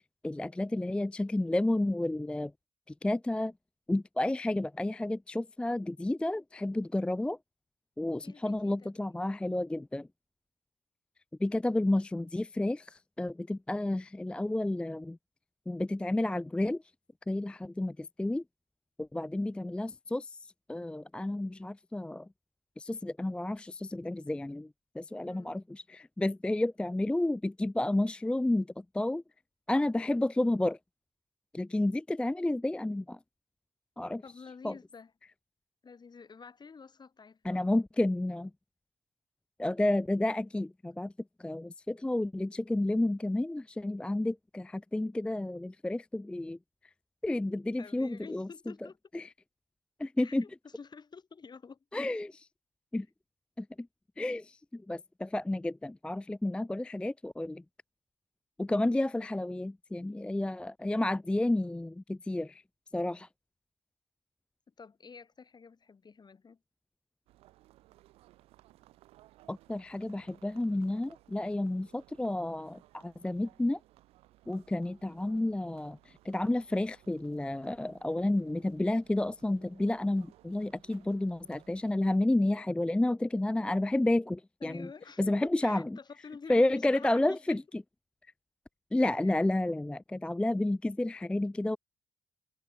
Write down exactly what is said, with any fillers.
الأكلات اللي هي chicken lemon والبيكاتا وت أي حاجة بقى، أي حاجة تشوفها جديدة تحب تجرّبها، وسبحان الله بتطلع معاها حلوة جدًا. البيكاتا بالمشروم دي فراخ آآ بتبقى الأول آمم بتتعمل على الgrill أوكي، لحد ما تستوي، وبعدين بيتعمل لها sauce آآ أنا مش عارفة الSauce ده أنا ما باعرفش الSauce بيتعمل إزاي يعني، ده سؤال أنا ما أعرفوش، بس هي بتعمله وبتجيب بقى مشروم وتقطّعه، أنا باحب أطلبها برّه، لكن دي بتتعمل إزاي أنا ما ما طب أعرفش لذيذ خالص. ده، لذيذ ابعتي لي الوصفة بتاعتها أنا بقى. ممكن آه ده ده ده أكيد، هابعت لِك وصفتها والchicken lemon كمان عشان يبقى عندِك حاجتين كده للفراخ تبقي تبقي تبدّلي فيهم حبيبي. وتبقي مبسوطة. يالّا. بس اتفقنا جدًا، هاعرف لِك منها كل الحاجات وأقول لِك، وكمان ليها في الحلويات، يعني هي هي معدياني كتير بصراحة. طب إيه أكتر حاجة بتحبيها منها؟ أكتر حاجة باحبها منها، لأ هي من فترة عزمتنا وكانت عاملة كانت عاملة فراخ في ال أولًا متبّلاها كده أصلًا تتبيلة أنا م والله أكيد برضه ما سألتهاش، أنا اللي هَمّني إن هي حلوة، لإن أنا قُلت لِك إن أنا أنا باحب آكل يعني، أيوه. بس ما باحبش أعمل، التفاصيل دي فهي مالهاش كانت عاملاها في الك لأ، لا، لا، لا، لأ، كانت عاملاها بالكيس الحراري كده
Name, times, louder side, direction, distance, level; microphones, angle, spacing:
voice 1, 0.2-2.5 3.0-3.5 3.9-7.4 8.0-10.1 11.4-15.2 15.7-16.8 17.3-18.4 19.0-20.4 20.7-22.3 22.8-24.7 25.0-29.2 29.7-30.8 31.5-33.2 34.0-34.2 34.6-34.7 37.4-38.5 39.6-41.1 41.4-46.6 47.2-48.5 49.1-49.3 50.0-50.5 51.9-52.5 52.9-53.1 53.6-53.9 54.2-57.6 58.6-62.6 62.9-63.3 69.5-73.8 74.5-84.9 85.2-86.0 86.5-87.6 88.9-91.8, left 1 dB, 10° left, 0.4 m, -31 dB
voice 2, 8.2-9.1 25.3-25.6 34.2-35.1 35.8-37.7 47.8-49.0 50.2-51.8 58.7-58.9 64.8-66.6 84.6-87.6 89.2-89.3, left 5 dB, 45° left, 3.0 m, -49 dB
ambience railway station city Voronezh, 67.3-82.0, right 16 dB, 85° right, 1.5 m, -61 dB
supercardioid pair, 50°, 10 cm